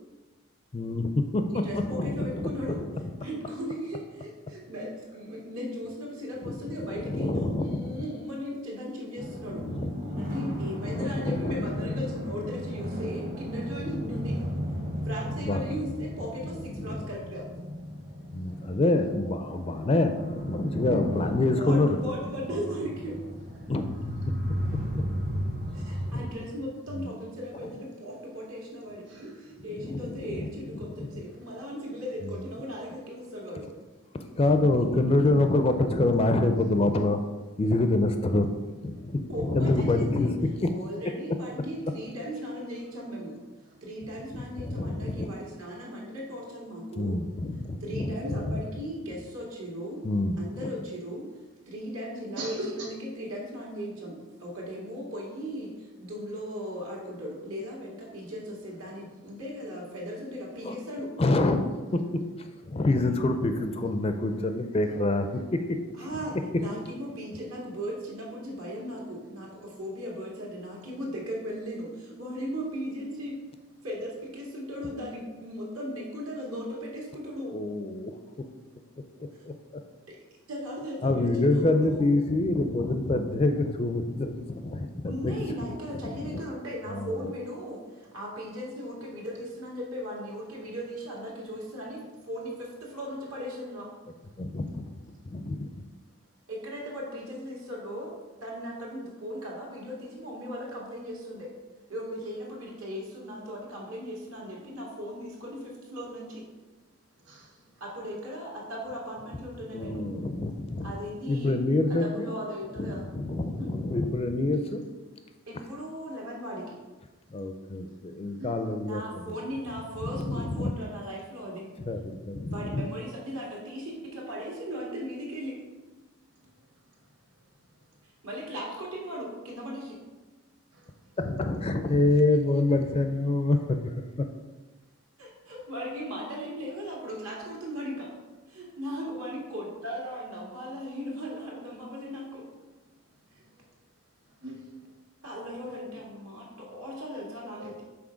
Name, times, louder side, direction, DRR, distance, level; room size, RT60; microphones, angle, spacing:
voice 1, 0.7-2.9 6.4-8.1 9.7-10.0 10.8-12.1 15.4-15.6 16.8-17.1 18.3-22.0 23.7-23.9 25.7-26.3 27.0-27.1 27.6-27.7 29.8-30.5 30.8-31.2 32.2-32.4 34.4-37.2 37.6-40.7 44.3-45.3 47.0-48.2 48.4-48.6 50.0-50.7 60.6-60.8 61.2-65.8 77.5-78.2 79.2-79.5 81.0-85.7 86.3-86.4 86.9-87.3 94.4-94.9 95.3-95.9 109.7-111.0 111.3-112.3 112.8-114.8 117.3-119.3 120.0-120.7 121.9-122.9 131.2-134.3, left 2 dB, 25° left, 7 dB, 0.4 m, -27 dB
voice 2, 1.5-2.8 3.2-9.6 10.2-14.4 15.0-17.4 20.9-21.0 21.5-23.2 25.7-33.7 39.3-40.3 40.7-43.3 43.8-47.2 47.8-50.0 50.4-51.3 51.7-61.1 65.9-73.3 73.8-77.6 80.1-80.2 80.5-82.0 85.0-93.9 96.5-98.1 98.4-101.5 101.9-106.4 107.8-110.0 110.8-111.6 111.9-113.1 113.5-113.7 115.5-116.8 118.8-121.7 122.5-125.6 128.2-130.0 135.2-138.1 138.5-142.4 143.3-143.4 145.2-147.8, equal, 80° right, -3 dB, 1.9 m, -37 dB
sound 1, 9.2-26.3, equal, 40° right, 0.9 m, -35 dB
voice 3, 18.5-18.8 29.1-29.3 43.7-43.8 48.2-48.4 52.3-52.9 59.2-59.3 107.2-107.6 114.8-114.9 118.4-118.5 122.4-122.5 126.4-126.5 130.7-131.1 135.4-135.5 144.4-144.7 147.6-147.7, right 1 dB, 55° right, -1 dB, 1.5 m, -41 dB
6.0 x 4.0 x 5.1 m, 1.2 s
head